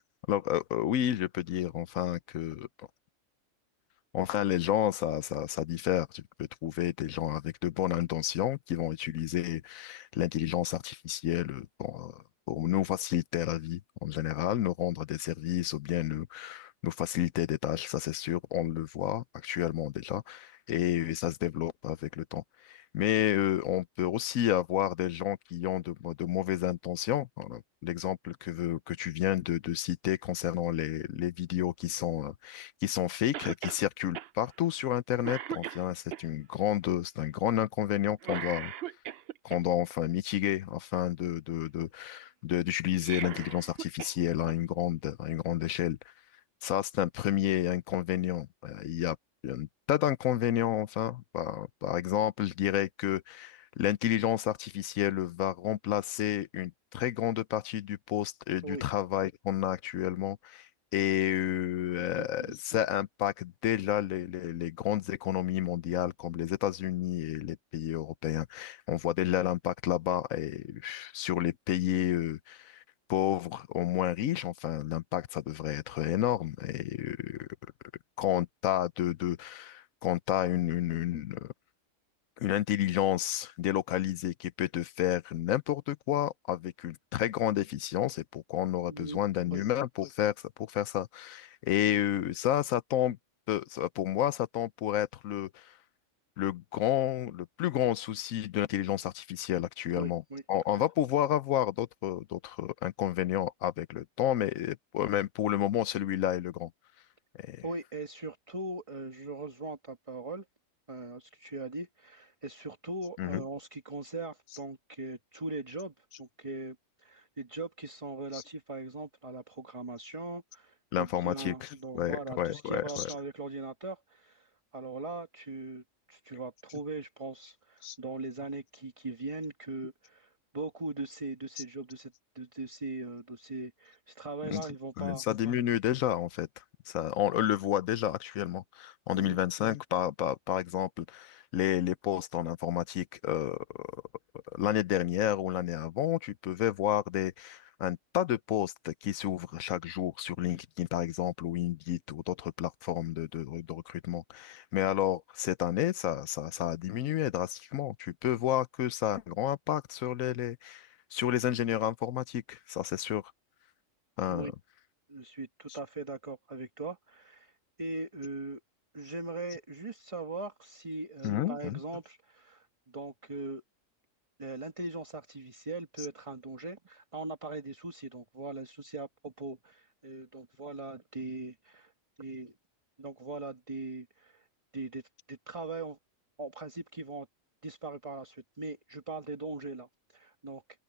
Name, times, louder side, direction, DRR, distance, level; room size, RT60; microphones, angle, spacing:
voice 1, 0.3-2.7 4.1-38.7 39.4-46.0 46.6-49.2 49.4-72.8 73.1-77.5 78.2-81.5 82.4-93.2 93.5-95.7 96.4-100.2 100.5-106.7 107.4-107.6 113.2-113.4 118.3-118.4 120.9-123.1 127.8-128.0 134.5-134.7 135.0-143.9 144.5-163.2 164.2-164.5 171.2-171.8, left 12 dB, 85° left, 1.1 m, -31 dB
Cough, 33.3-33.8 34.2-34.3 34.8-35.0 35.2-36.2 38.2-39.6 42.9-44.2 44.5-44.6 45.7-45.8, right 12 dB, 60° right, 0.7 m, -38 dB
voice 2, 62.0-62.6 88.9-89.2 89.5-89.6 99.9-100.4 100.7-100.8 107.6-110.4 110.9-135.2 139.1-139.4 164.3-164.5 165.1-167.5 167.8-168.6 168.9-173.6 174.4-181.9 182.2-182.5 183.0-184.5 184.7-185.0 185.3-186.0 186.4-187.3 187.6-190.6, right 3 dB, 25° right, 1.5 m, -40 dB
open air
omnidirectional pair, 1.4 m